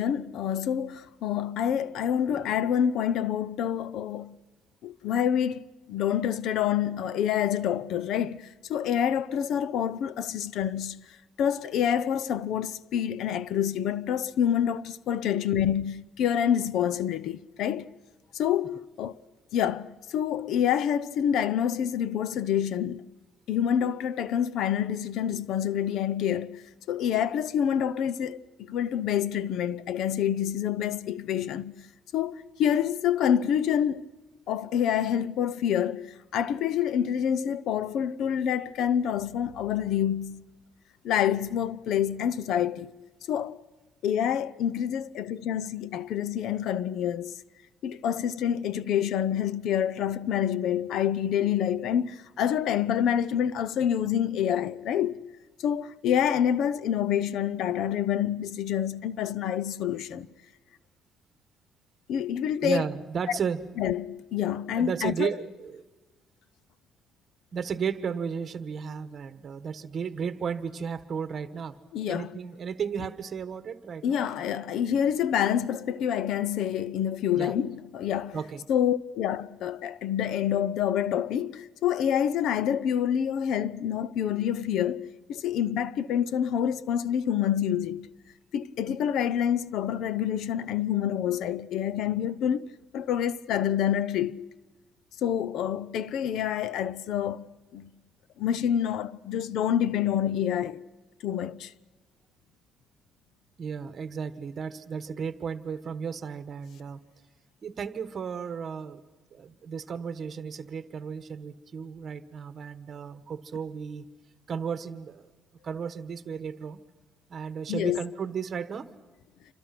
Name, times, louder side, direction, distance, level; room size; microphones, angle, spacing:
voice 1, 0.0-4.4 4.8-11.0 11.4-17.9 18.3-19.2 19.5-23.0 23.5-28.4 28.7-31.9 32.1-34.1 34.5-40.4 41.0-42.9 43.3-43.6 44.0-47.3 47.8-55.2 55.6-60.3 62.1-62.8 63.8-65.3 71.9-72.4 74.0-78.4 78.7-88.1 88.5-94.5 95.2-97.5 97.7-97.9 98.4-100.8 101.2-101.7 117.7-118.0, left 9 dB, 70° left, 0.8 m, -27 dB
voice 2, 62.6-63.6 64.7-65.8 67.5-71.7 72.1-74.2 77.3-77.5 78.3-78.6 103.6-107.0 107.6-109.0 109.3-114.0 114.5-115.3 115.6-116.8 117.3-118.9, right 6 dB, 40° right, 1.4 m, -34 dB
28.5 x 26.0 x 6.1 m
cardioid pair, 145°, 0 cm